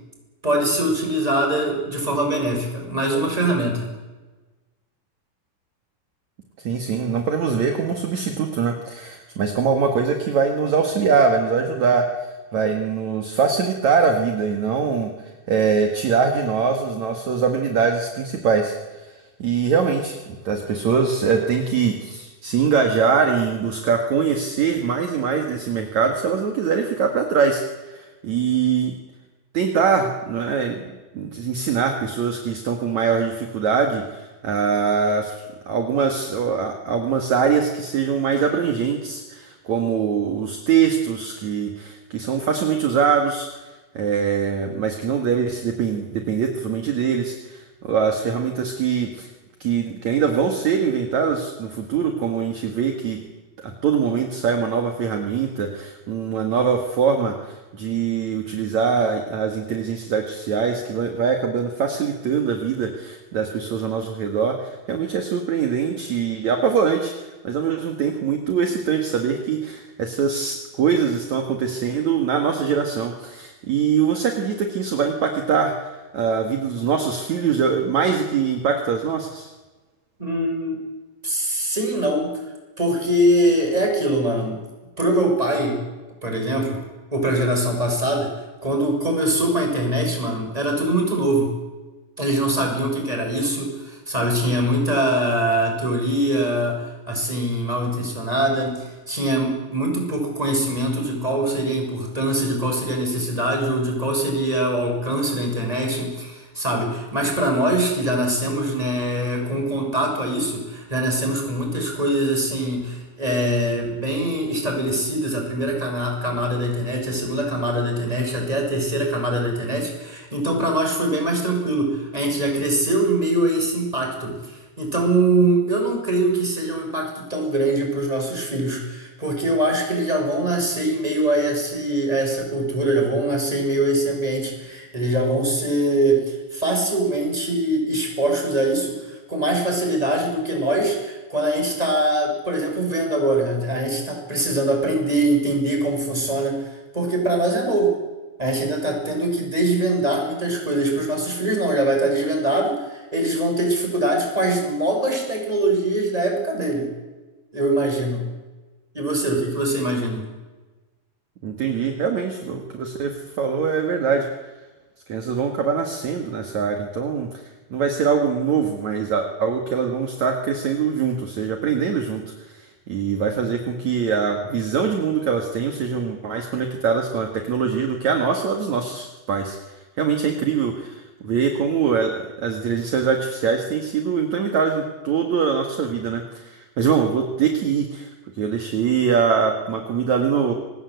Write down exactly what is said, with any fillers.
pode ser utilizada de forma benéfica. Mais uma ferramenta. Sim, sim. Não podemos ver como um substituto, né? Mas como alguma coisa que vai nos auxiliar, vai nos ajudar, vai nos facilitar a vida e não é, tirar de nós as nossas habilidades principais. E realmente, as pessoas é, têm que se engajar em buscar conhecer mais e mais desse mercado se elas não quiserem ficar para trás. E tentar, né, ensinar pessoas que estão com maior dificuldade a algumas, a, algumas áreas que sejam mais abrangentes, como os textos que, que são facilmente usados, é, mas que não devem se depend, depender totalmente deles, as ferramentas que, que, que ainda vão ser inventadas no futuro, como a gente vê que a todo momento sai uma nova ferramenta, uma nova forma de utilizar as inteligências artificiais que vai, vai acabando facilitando a vida das pessoas ao nosso redor. Realmente é surpreendente e apavorante, mas ao mesmo tempo muito excitante saber que essas coisas estão acontecendo na nossa geração. E você acredita que isso vai impactar a vida dos nossos filhos mais do que impacta as nossas? Hum, sim e não, porque é aquilo, mano. Pro meu pai, por exemplo, ou para a geração passada, quando começou com a internet, mano, era tudo muito novo. Eles não sabiam o que era isso, sabe? Tinha muita teoria, assim, mal intencionada, tinha muito pouco conhecimento de qual seria a importância, de qual seria a necessidade ou de qual seria o alcance da internet, sabe? Mas para nós que já nascemos, né, com contato a isso, já nascemos com muitas coisas assim, é, bem estabelecidas, a primeira camada da internet, a segunda camada da internet, até a terceira camada da internet. Então para nós foi bem mais tranquilo, a gente já cresceu em meio a esse impacto. Então eu não creio que seja um impacto tão grande para os nossos filhos, porque eu acho que eles já vão nascer em meio a, esse, a essa cultura, já vão nascer em meio a esse ambiente, eles já vão ser facilmente expostos a isso com mais facilidade do que nós, quando a gente está, por exemplo, vendo agora, a gente está precisando aprender, entender como funciona, porque para nós é novo. A gente ainda está tendo que desvendar muitas coisas. Para os nossos filhos não, já vai estar desvendado, eles vão ter dificuldade com as novas tecnologias da época dele, eu imagino. E você, o que você imagina? Entendi, realmente, o que você falou é verdade. As crianças vão acabar nascendo nessa área, então não vai ser algo novo, mas algo que elas vão estar crescendo junto, ou seja, aprendendo junto. E vai fazer com que a visão de mundo que elas tenham sejam mais conectadas com a tecnologia do que a nossa ou a dos nossos pais. Realmente é incrível ver como as inteligências artificiais têm sido implementadas em toda a nossa vida, né? Mas, irmão, eu vou ter que ir, porque eu deixei a, uma comida ali no,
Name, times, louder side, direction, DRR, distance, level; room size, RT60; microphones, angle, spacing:
voice 1, 0.4-3.9 80.2-80.8 81.2-82.3 82.8-84.6 85.0-85.8 86.2-86.8 87.1-88.3 88.6-91.5 92.2-148.0 148.4-156.9 157.5-158.2 158.9-160.3, right 1 dB, 5° right, 1 dB, 6.6 m, -23 dB
voice 2, 6.6-12.0 12.5-15.1 15.5-18.8 19.0-19.1 19.4-28.9 29.5-30.9 31.1-35.4 35.7-43.5 43.9-49.3 49.6-53.2 53.8-67.1 67.4-75.7 76.1-79.5 161.4-164.3 165.1-167.3 167.7-179.6 180.0-181.0 181.2-188.1 188.4-190.5, right 6 dB, 50° right, 4 dB, 2.3 m, -22 dB
26.0 x 20.0 x 8.2 m, 1.2 s
omnidirectional pair, 5.6 m